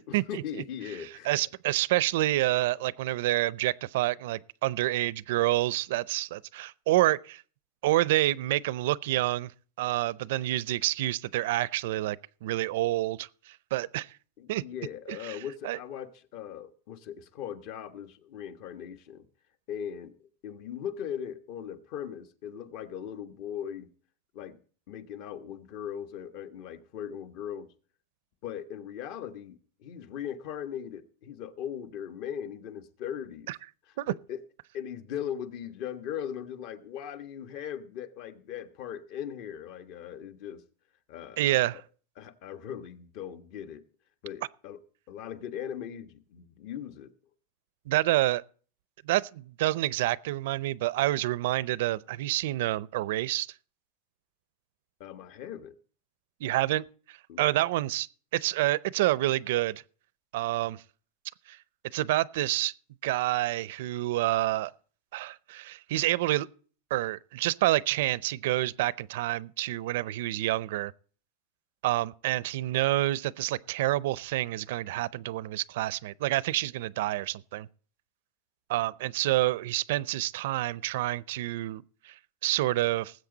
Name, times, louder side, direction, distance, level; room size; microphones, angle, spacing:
voice 1, 0.1-1.5 14.4-19.3 19.7-23.9 24.3-24.6 24.9-27.7 28.4-33.5 33.8-34.4 34.7-40.6 41.1-41.6 42.2-43.8 44.2-44.8 45.1-47.1 55.0-55.8 57.3-57.5, left 9 dB, 50° left, 1.3 m, -39 dB
voice 2, 1.3-7.4 7.8-9.5 9.8-13.3 13.7-14.1 14.5-14.6 15.6-15.8 34.0-34.1 41.4-41.8 47.9-48.4 49.1-53.5 56.4-58.1 58.3-59.8 60.3-60.8 61.5-61.6 61.9-62.7 63.0-64.7 65.1-66.5 66.9-70.9 71.8-77.7 78.7-82.1 82.4-83.1, right 16 dB, 70° right, 0.6 m, -28 dB
19.5 x 8.0 x 4.0 m
supercardioid pair, 160°, 0 cm